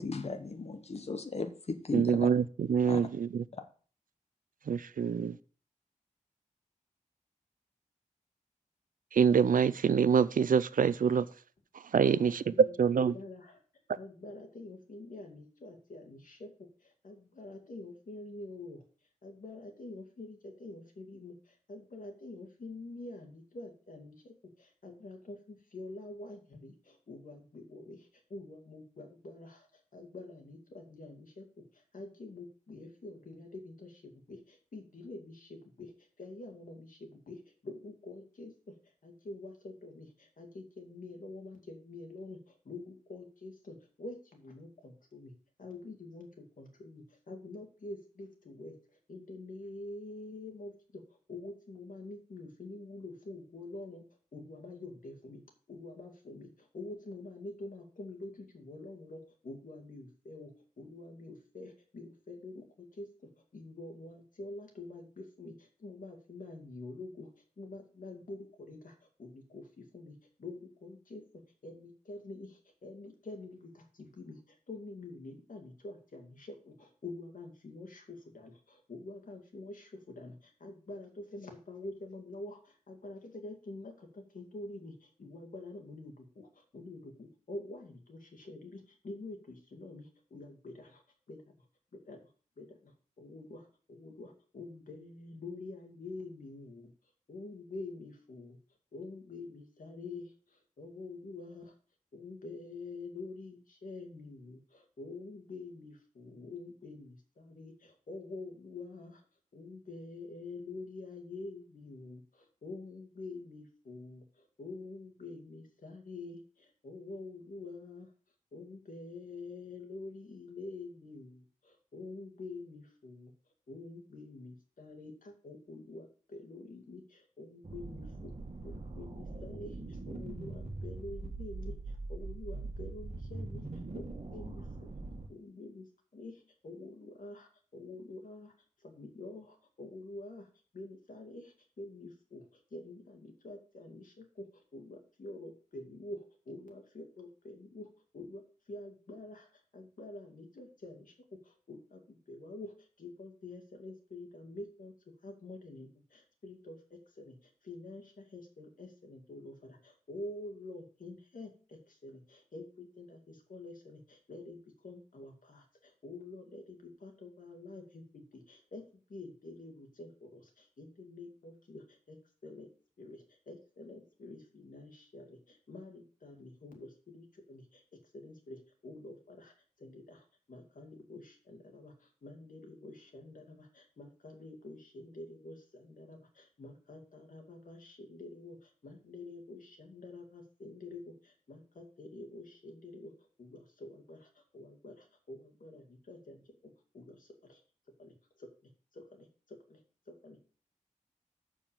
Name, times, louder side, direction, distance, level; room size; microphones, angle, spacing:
voice 1, 0.0-2.3 2.9-3.0 3.5-3.6, left 3 dB, 50° left, 1.0 m, -36 dB
voice 2, 1.9-3.4 4.7-5.3 9.1-11.2 11.9-12.5 12.8-13.1, right 7 dB, 90° right, 0.5 m, -26 dB
voice 3, 12.0-13.6 14.0-18.8 19.2-29.7 29.9-31.5 31.9-35.9 36.2-38.8 39.0-45.3 45.6-48.8 49.1-51.0 51.3-54.0 54.3-55.4 55.7-60.5 60.8-63.1 63.5-67.3 67.6-68.9 69.2-71.2 71.6-86.5 86.7-91.0 91.3-91.4 91.9-92.2 92.6-96.9 97.3-98.6 98.9-100.3 100.8-101.7 102.1-109.2 109.5-114.2 114.6-116.4 116.8-118.1 118.5-123.3 123.7-128.3 128.6-131.8 132.1-133.6 133.9-134.9 135.3-135.9 136.1-138.5 138.8-140.5 140.7-142.5 142.7-148.4 148.7-149.5 149.7-151.1 151.5-154.9 155.2-156.8 157.2-157.3 157.6-164.6 164.8-168.8 169.1-172.2 172.4-172.7 173.0-177.8 178.1-179.5 179.8-181.9 182.2-188.6 188.8-193.1 193.4-194.3 194.5-196.4 196.9-197.6 198.0-198.1 198.4-198.5 198.9-199.8 200.1-200.4, left 2 dB, 80° left, 2.4 m, -47 dB
sound 1, 127.6-135.3, right 3 dB, 50° right, 1.8 m, -42 dB
7.1 x 6.2 x 7.3 m
wide cardioid pair, 105°, 14 cm